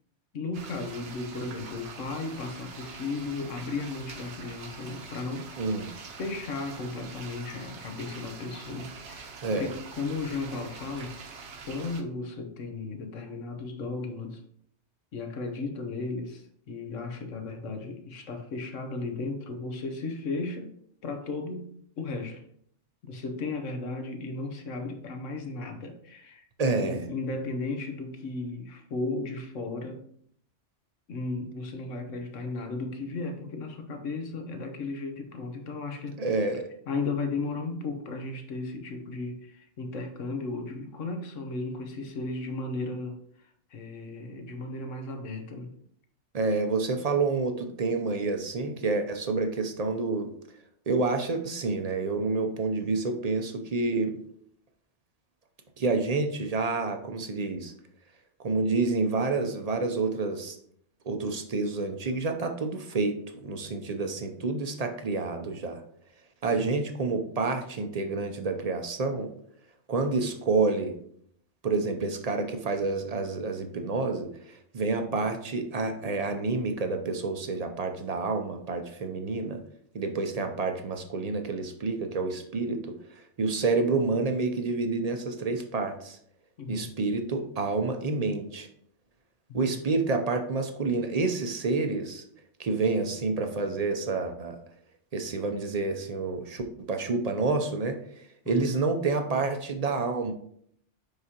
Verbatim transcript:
No caso do, por exemplo, o pai passar para o filho, abrir a mente da criança para não fechar completamente a cabeça da pessoa. É. E, como o Jean Paul fala, quando você tem determinados dogmas e acredita neles e acha que a verdade está fechada ali dentro, você se fecha para todo o resto. Você tem a verdade e não se abre para mais nada. É. Independente do que for de fora, você não vai acreditar em nada do que vier, porque na sua cabeça é daquele jeito e pronto. Então eu acho que é. ainda vai demorar um pouco para a gente ter esse tipo de intercâmbio ou de conexão mesmo com esses seres de maneira, é, de maneira mais aberta. Né? É, você falou um outro tema aí assim, que é, é sobre a questão do... Eu acho assim, né? Eu, no meu ponto de vista, eu penso que, que a gente já, como se diz, como dizem várias, várias outras outros textos antigos, já está tudo feito, no sentido assim, tudo está criado já. A gente, como parte integrante da criação, quando escolhe, por exemplo, esse cara que faz as, as, as hipnoses, vem a parte a, é, anímica da pessoa, ou seja, a parte da alma, a parte feminina, e depois tem a parte masculina que ele explica, que é o espírito, e o cérebro humano é meio que dividido nessas três partes, espírito, alma e mente. O espírito é a parte masculina. Esses seres que vêm assim para fazer essa, esse, vamos dizer assim, o chupa-chupa nosso, né? Eles não têm a parte da alma.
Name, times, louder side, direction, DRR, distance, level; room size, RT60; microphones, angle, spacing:
voice 1, 0.3-5.5 6.2-9.3 9.6-14.4 15.1-20.7 21.0-21.6 22.0-22.4 23.0-26.4 26.8-30.0 31.1-36.4 36.9-43.2 43.7-45.7 66.5-66.8 86.6-86.9 89.5-89.7 98.4-98.7, left 3 dB, 80° left, 5 dB, 1.3 m, -35 dB
sound 1, 0.5-12.0, right 4 dB, 65° right, 1.2 m, -44 dB
voice 2, 5.6-5.9 9.4-9.7 26.6-27.0 36.2-36.7 46.3-50.3 50.9-54.1 55.8-57.7 58.4-60.6 61.1-65.8 66.4-69.3 69.9-71.0 71.6-79.6 79.9-86.2 86.7-88.7 89.5-92.2 92.6-94.6 95.1-100.3, right 3 dB, 45° right, 6 dB, 0.5 m, -28 dB
6.7 x 4.9 x 2.9 m, 0.67 s
omnidirectional pair, 1.3 m